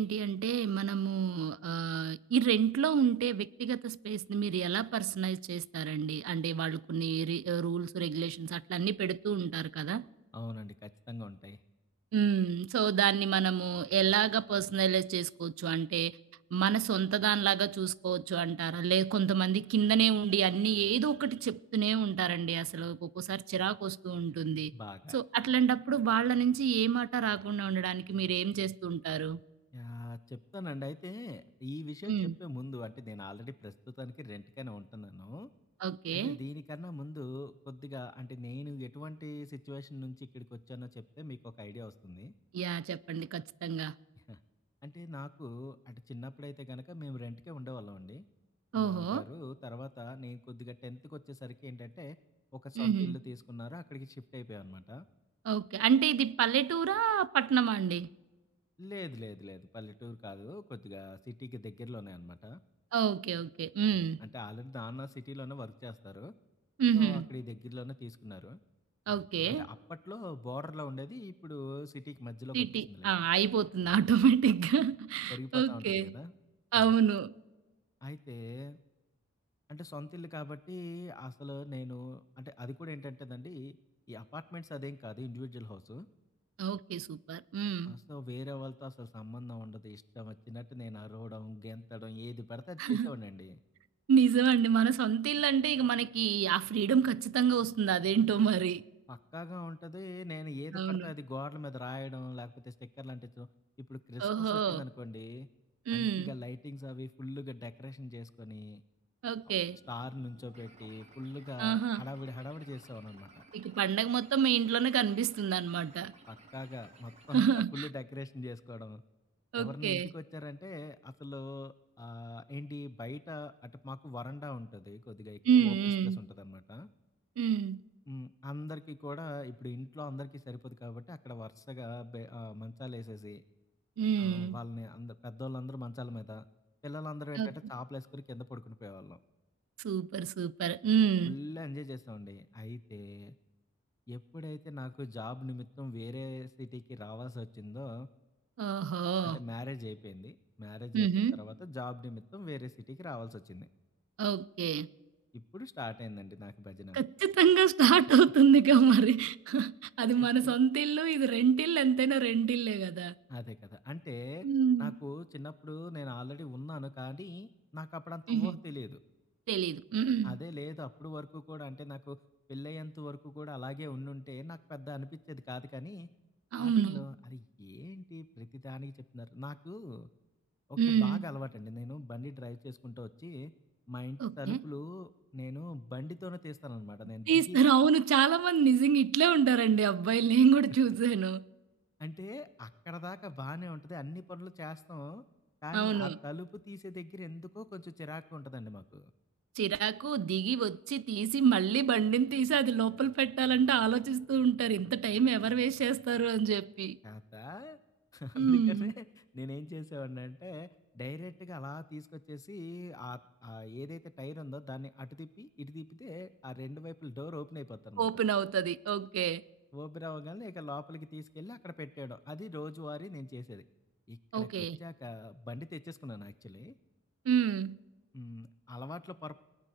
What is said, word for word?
ఏంటి అంటే మనము ఆహ్, ఈ రెంట్‌లో ఉంటే వ్యక్తిగత స్పేస్‌ని మీరు ఎలా పర్సనైజ్ చేస్తారండి? అంటే వాళ్ళు కొన్ని రి రూల్స్, రెగ్యులేషన్స్ అట్లా అన్నీ పెడుతూ ఉంటారు కదా! అవునండి. ఖచ్చితంగా ఉంటాయి. హ్మ్. సో, దాన్ని మనము ఎలాగా పర్సనలైజ్ చేసుకోవచ్చు? అంటే మన సొంత దానిలాగా చూసుకోవచ్చు అంటారా? లేదు కొంతమంది కిందనే ఉండి అన్నీ ఏదో ఒకటి చెప్తూనే ఉంటారండి. అసలు ఒక్కొక్కసారి చిరాకొస్తూ ఉంటుంది. బాగా. సో, అట్లాంటప్పుడు వాళ్ళ నుంచి ఏ మాట రాకుండా ఉండడానికి మీరేం చేస్తూ ఉంటారు? యాహ్! చెప్తానండి. అయితే ఈ విషయం హ్మ్. చెప్పే ముందు అంటే నేను ఆల్రెడీ ప్రస్తుతానికి రెంట్‌కనే ఉంటున్నాను. ఓకే. అయితే దీనికన్నా ముందు కొద్దిగా అంటే నేను ఎటువంటి సిట్యుయేషన్ నుంచి ఇక్కడికొచ్చానో చెప్తే మీకొక ఐడియా వస్తుంది. యాహ్! చెప్పండి ఖచ్చితంగా. అంటే నాకు అంటే చిన్నప్పుడైతే గనక మేము రెంట్‌కే ఉండేవాళ్ళమండి. మా ఓహో! నాన్నగారు. తర్వాత నేను కొద్దిగా టెన్త్‌కొచ్చేసరికి ఏంటంటే ఒక సొంత హుహు. ఇల్లు తీసుకున్నారు. అక్కడికి షిఫ్ట్ అయిపోయామనమాట. ఓకే. అంటే ఇది పల్లెటూరా? పట్టణమా అండి? లేదు. లేదు. లేదు. పల్లెటూరు కాదు. కొద్దిగా సిటీకి దగ్గరలోనే అనమాట. ఓకే. ఓకే. హ్మ్. అంటే ఆల్రెడీ నాన్న సిటీలోనే వర్క్ చేస్తారు. సో, హుహు. అక్కడ ఈ దగ్గరలోనే తీసుకున్నారు. ఓకే. అంటే అప్పట్లో బోర్డర్‌లో ఉండేది. ఇప్పుడు సిటీకి సిటీ. ఆ! మధ్యలోకొచ్చేసిందిలెండి. అయిపోతుంది ఆటోమేటిక్‌గా. పెరిగిపోతా ఓకే. ఉంటది గదా! హ్మ్. అవును. అయితే అంటే సొంత ఇల్లు కాబట్టి అసలు నేను అంటే అది కూడా ఏంటంటేనండి, ఈ అపార్ట్మెంట్స్ అదేం కాదు. Individual house. ఓకే. సూపర్. హ్మ్. ఆ! సో, వేరే వాళ్ళతో అసలు సంబంధం ఉండదు. ఇష్టం వచ్చినట్టు నేను అరవడం, గెంతడం ఏది పడితే అది చేసేవాడినండి. నిజమండి. మన సొంత ఇల్లంటే ఇక మనకి ఆ ఫ్రీడమ్ ఖచ్చితంగా వస్తుంది. అదేంటో మరి. పక్కాగా ఉంటది. నేను ఏది పడితే అవును. అది గోడల మీద రాయడం, లేకపోతే స్టిక్కర్‌లు అంటించడం. ఇప్పుడు క్రిస్మస్ ఓహో! వచ్చిందనుకోండి, హ్మ్. మంచిగా లైటింగ్స్ అవి ఫుల్లుగా డెకరేషన్ చేసుకొని, ఆహ్, ఓకే. స్టార్ నుంచోబెట్టి ఫుల్లుగా ఆహా! హడావిడి, హడావిడి చేసేవాడిననమాట. ఇక పండగ మొత్తం మీ ఇంట్లోనే కనిపిస్తుందనమాట. పక్కాగా మొత్తం అంతా ఫుల్ డెకరేషన్ చేసుకోవడం. ఎవరైనా ఓకే. ఇంటికొచ్చారంటే అసలు ఆహ్, ఏంటి బయట అంటే మాకు వరండా ఉంటది. కొద్దిగా ఎక్కువ హ్మ్. ఓపెన్ హ్మ్. స్పేస్ ఉంటదనమాట. హ్మ్. హ్మ్. అందరికి కూడా ఇప్పుడు ఇంట్లో అందరికీ సరిపోదు కాబట్టి అక్కడ వరుసగా బె ఆహ్, మంచాలేసేసి ఆహ్, హ్మ్. వాళ్ళని అందరు పెద్దోళ్ళందరూ మంచాల మీద, పిల్లలందరూ ఏంటంటే ఓకే. చాపలేసుకొని కింద పడుకుని పోయేవాళ్ళం. సూపర్. సూపర్. హ్మ్. ఫుల్ ఎంజాయ్ చేసామండి. అయితే ఎప్పుడైతే నాకు జాబ్ నిమిత్తం వేరే సిటీకి రావాల్సొచ్చిందో ఓహో! అంటే మ్యారేజ్ అయిపోయింది. మ్యారేజ్ హుహు. అయిపోయిన తర్వాత జాబ్ నిమిత్తం వేరే సిటీకి రావాల్సొచ్చింది. ఓకే. ఇప్పుడు స్టార్ట్ అయిందండి నాకు భజన. ఖచ్చితంగా స్టార్ట్ అవుతుందిగా మరి. అది మన అయితే సొంతిల్లు, ఇది రెంటిల్లు ఎంతైనా రెంటిల్లే గదా! అదే కదా! అంటే హ్మ్. నాకు చిన్నప్పుడు నేను ఆల్రెడీ ఉన్నాను. కానీ నాకప్పుడంత హుహు. ఊహ తెలీదు. తెలీదు. హ్మ్. అదే లేదు అప్పుడు వరకు కూడా అంటే నాకు పెళ్ళయ్యేంత వరకు కూడా అలాగే ఉండుంటే నాకు పెద్ద అనిపిచ్చేది కాదు కానీ, అవును. స్టార్టింగ్‌లో అరే! ఏంటి ప్రతిదానికి చెప్తున్నారు. నాకు ఒకటి హ్మ్. బాగా అలవాటండి. నేను బండి డ్రైవ్ చేసుకుంటూ వచ్చి మా ఇంటి ఓకే. తలుపులు నేను బండితోనే తీస్తాననమాట. నేను దిగి తీస్తారు. అవును. చాలా మంది నిజంగా ఇట్లే ఉంటారండి అబ్బాయిలు. నేను గూడా చూసాను. అంటే అక్కడ దాకా బానే ఉంటది. అన్ని పనులు చేస్తాం. కానీ ఆ అవును. తలుపు తీసే దగ్గర ఎందుకో కొంచెం చిరాకుగా ఉంటదండి మాకు. చిరాకు దిగి వచ్చి తీసి మళ్ళీ బండిని తీసి అది లోపల పెట్టాలంటే ఆలోచిస్తూ ఉంటారు. ఇంత టైం ఎవరు వేస్ట్ చేస్తారు అని జెప్పి. కదా! హ్మ్. అందుకనే నేనేం చేసేవాడినంటే డైరెక్ట్‌గా అలా తీసుకొచ్చేసి ఆహ్, ఆహ్, ఏదైతే టైర్ ఉందో దాన్ని అటు తిప్పి, ఇటు తిప్పితే ఆ రెండు వైపుల డోర్ ఓపెన్ అయిపోద్దనమాట. ఓపెన్ అవుతది. ఓకే. ఓపెన్ అవ్వగానే ఇక లోపలికి తీసుకెళ్ళి అక్కడ పెట్టేయడం. అది రోజువారీ నేను చేసేది. ఓకే. ఇక్కడికొచ్చాక బండి తెచ్చేసుకున్నాను యాక్చువల్లీ. హ్మ్. హ్మ్. అలవాట్లో పొర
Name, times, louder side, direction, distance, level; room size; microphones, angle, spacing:
voice 1, 0.0-10.1 12.1-16.1 16.5-24.7 25.1-29.4 32.1-32.3 35.8-36.4 42.5-43.9 48.7-49.2 52.8-53.2 55.5-58.1 62.9-64.2 66.8-67.3 69.1-69.7 72.5-76.1 76.7-77.3 86.6-88.0 92.8-93.1 94.1-98.8 100.7-101.1 104.2-104.8 105.9-106.3 109.2-109.8 111.6-112.0 113.5-116.1 117.3-117.9 119.5-120.1 125.5-126.2 127.4-127.8 134.0-134.6 137.4-137.5 139.8-141.3 148.6-149.4 150.9-151.4 154.2-154.9 156.9-163.1 164.4-164.9 168.3-168.6 169.5-170.4 176.5-177.1 180.8-181.2 184.2-184.6 187.3-191.4 195.7-196.2 199.6-207.0 208.4-208.9 218.0-219.4 224.3-224.8 227.3-227.8, right 8 dB, 85° right, 0.3 m, -28 dB
voice 2, 10.3-11.6 24.7-25.2 29.7-35.5 36.1-42.3 44.3-44.4 44.8-48.3 48.7-52.2 52.5-55.1 58.8-62.6 63.9-66.3 66.9-68.6 69.5-73.3 75.3-76.3 76.7-76.9 78.0-78.8 79.7-83.8 84.1-86.1 87.8-93.6 99.1-103.5 103.8-105.5 105.9-108.8 109.9-113.4 116.3-119.0 119.6-126.9 128.1-133.4 134.2-136.4 136.8-139.2 141.2-143.4 144.1-148.1 149.2-153.7 155.3-157.0 160.2-160.6 163.3-164.5 164.8-169.0 170.2-172.2 172.5-176.1 176.6-180.1 180.7-183.5 183.9-187.6 192.0-195.2 195.6-199.1 207.0-207.8 208.1-218.1 219.7-223.6 224.1-226.8 228.1-229.4, left 2 dB, 15° left, 0.4 m, -43 dB
sound 1, 109.4-117.4, right 2 dB, 30° right, 1.6 m, -58 dB
20.0 x 10.0 x 4.8 m
head